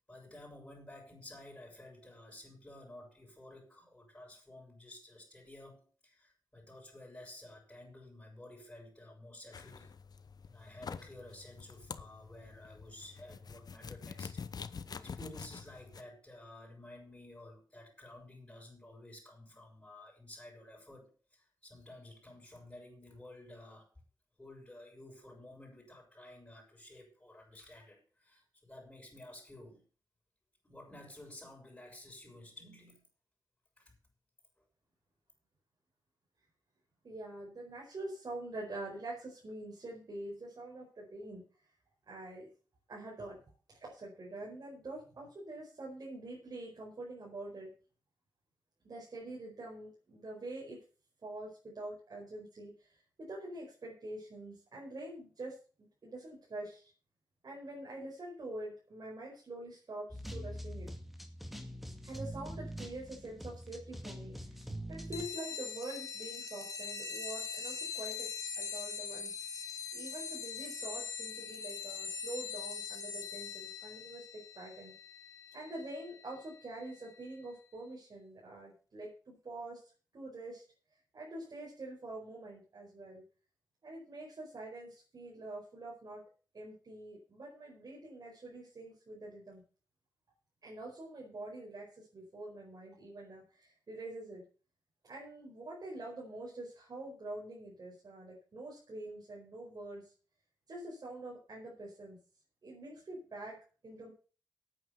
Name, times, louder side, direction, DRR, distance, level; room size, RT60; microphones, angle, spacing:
voice 1, 0.0-9.9 10.5-23.9 24.4-29.9 30.6-33.0 33.8-33.9 34.6-34.7, left 1 dB, 15° left, -2 dB, 6.1 m, -53 dB
sound 1, 9.5-16.0, left 6 dB, 65° left, 0.8 m, -47 dB
voice 2, 37.0-41.4 42.1-42.5 42.9-43.4 43.7-47.7 48.8-50.8 51.2-53.0 53.3-55.6 56.0-56.9 57.4-60.9 62.0-64.6 64.9-69.4 69.9-75.0 75.5-80.6 81.1-83.2 83.8-86.2 86.5-89.6 90.6-94.4 95.0-100.1 100.7-102.2 102.6-104.1, right 2 dB, 60° right, -4 dB, 4.8 m, -45 dB
sound 2, 60.1-65.2, equal, ahead, 2.1 m, -44 dB
sound 3, 65.1-77.2, left 6 dB, 45° left, 1.3 m, -42 dB
9.3 x 8.9 x 7.0 m, 0.39 s
wide cardioid pair, 85°, 7 cm